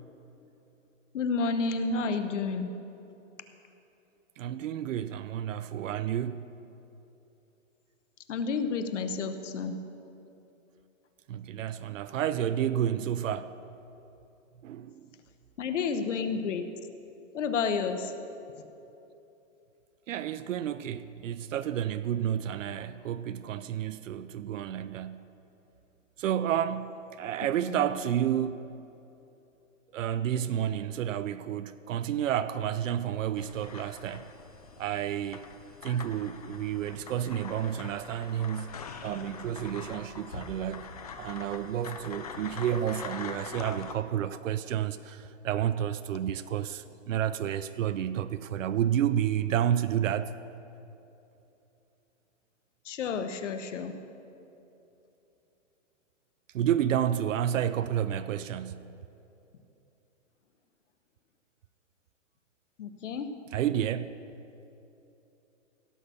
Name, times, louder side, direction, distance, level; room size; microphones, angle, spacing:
voice 1, 1.1-2.7 8.3-9.8 15.6-16.7 17.3-18.1 27.7-27.9 52.8-53.9 62.8-63.3, left 5 dB, 70° left, 1.1 m, -30 dB
voice 2, 4.4-6.5 11.3-13.6 14.6-15.0 20.1-25.2 26.2-28.6 29.9-34.3 34.8-35.4 35.8-38.7 39.0-40.9 41.2-50.3 56.5-58.9 63.5-64.1, right 10 dB, 80° right, 0.6 m, -30 dB
sound 1, 33.4-43.9, left 5 dB, 30° left, 0.5 m, -44 dB
16.5 x 6.3 x 6.8 m
hypercardioid pair, 180°, 38 cm